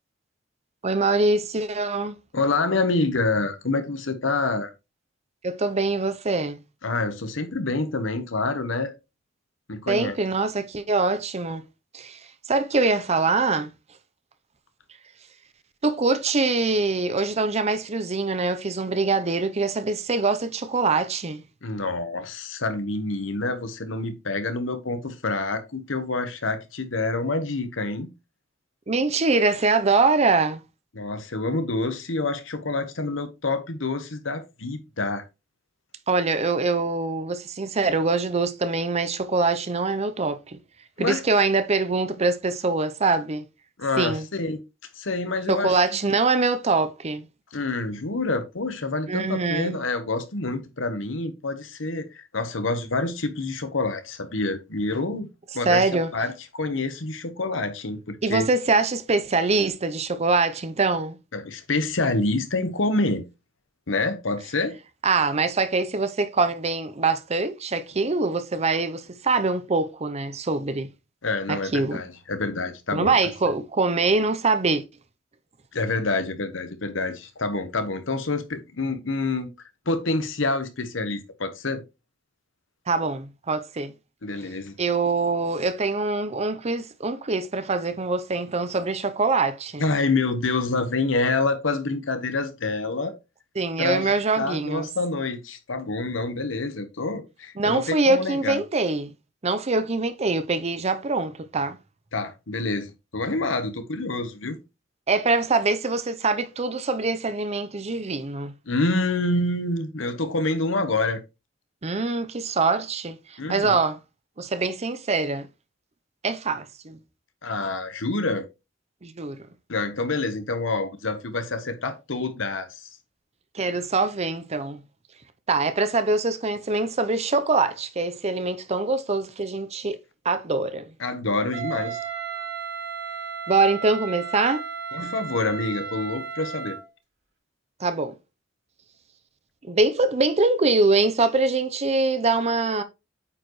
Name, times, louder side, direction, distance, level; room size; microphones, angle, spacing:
voice 1, 0.8-2.2 5.4-6.6 9.9-11.6 11.9-12.2 12.5-13.7 15.8-21.4 28.9-30.6 36.1-40.6 41.0-43.4 44.0-44.2 45.5-47.2 49.1-49.8 55.7-56.1 58.2-61.2 65.0-70.9 71.5-72.0 72.9-74.8 82.9-83.9 84.8-89.8 93.6-94.9 97.6-99.1 99.4-101.8 105.1-108.5 111.8-114.0 114.4-115.5 116.2-117.0 119.0-119.4 123.5-124.8 125.5-130.0 130.2-130.8 133.5-134.6 137.8-138.1 139.6-142.8, right 3 dB, 35° right, 0.7 m, -23 dB
voice 2, 2.3-4.7 6.8-8.9 9.7-10.2 21.6-28.1 30.9-35.2 41.0-41.2 43.8-44.6 45.0-45.8 47.5-55.3 55.5-58.5 61.3-63.2 63.9-64.8 71.2-73.1 75.7-79.5 79.9-81.8 84.2-84.7 89.8-93.1 93.8-98.6 102.1-104.6 108.7-111.2 113.4-113.8 117.4-118.4 119.7-122.8 131.0-132.0 134.9-136.8, left 3 dB, 85° left, 1.2 m, -27 dB
Wind instrument woodwind instrument, 131.5-136.9, right 6 dB, 70° right, 3.5 m, -34 dB
8.5 x 4.9 x 3.1 m
head